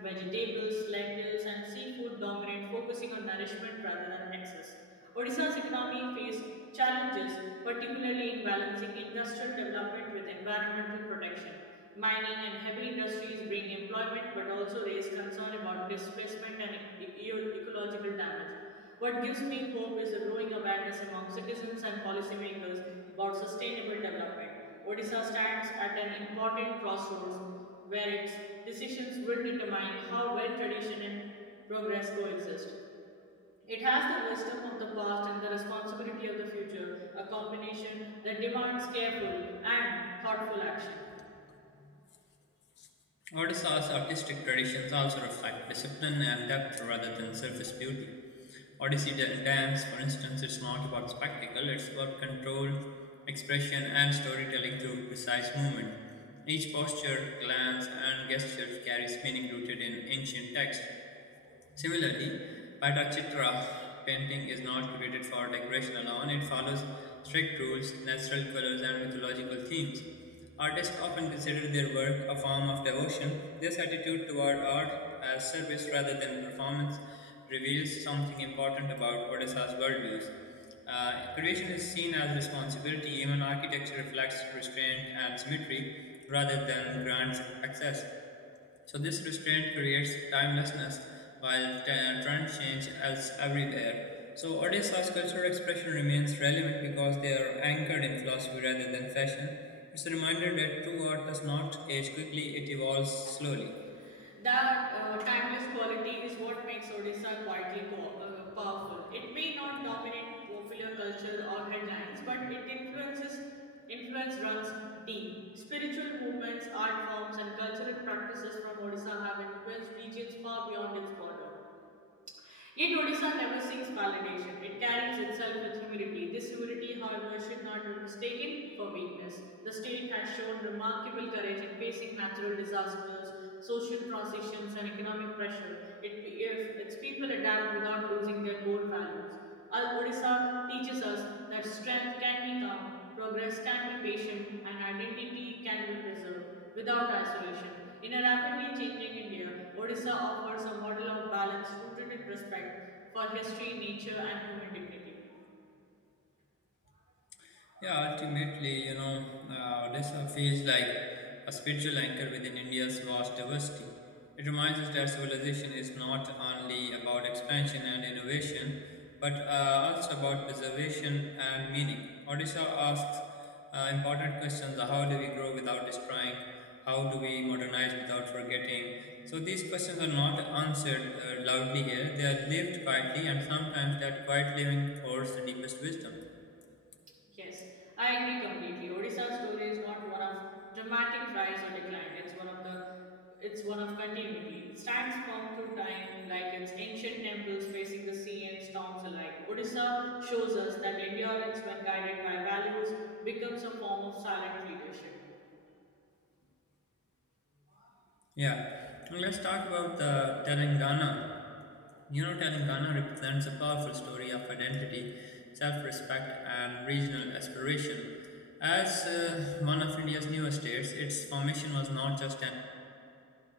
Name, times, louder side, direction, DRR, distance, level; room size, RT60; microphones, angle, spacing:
voice 1, 0.0-4.7 5.0-6.4 6.7-7.4 7.6-11.6 11.9-18.5 19.0-22.8 23.1-24.6 24.8-28.4 28.7-31.2 31.7-32.7 33.6-41.0 41.6-41.8 61.4-61.6 104.1-113.6 113.9-115.3 115.6-121.5 122.3-129.4 129.6-139.3 139.7-141.2 141.5-142.9 143.2-146.5 146.7-152.7 153.1-155.2 157.8-157.9 187.4-187.6 188.0-190.4 190.7-192.9 193.4-202.9 203.2-205.1 207.8-207.9, equal, 35° right, -4 dB, 2.0 m, -36 dB
voice 2, 43.3-48.1 48.5-52.8 53.3-55.9 56.5-60.9 61.8-69.9 70.6-80.3 80.9-85.9 86.3-88.0 88.9-94.0 94.4-99.5 99.9-103.7 157.4-157.5 157.8-161.2 161.5-163.9 164.4-168.7 169.2-173.0 173.7-176.4 176.9-186.1 208.4-208.7 209.1-211.3 212.1-218.3 218.6-222.5, left 3 dB, 50° left, 3 dB, 0.7 m, -33 dB
12.0 x 11.0 x 2.5 m, 2.7 s
head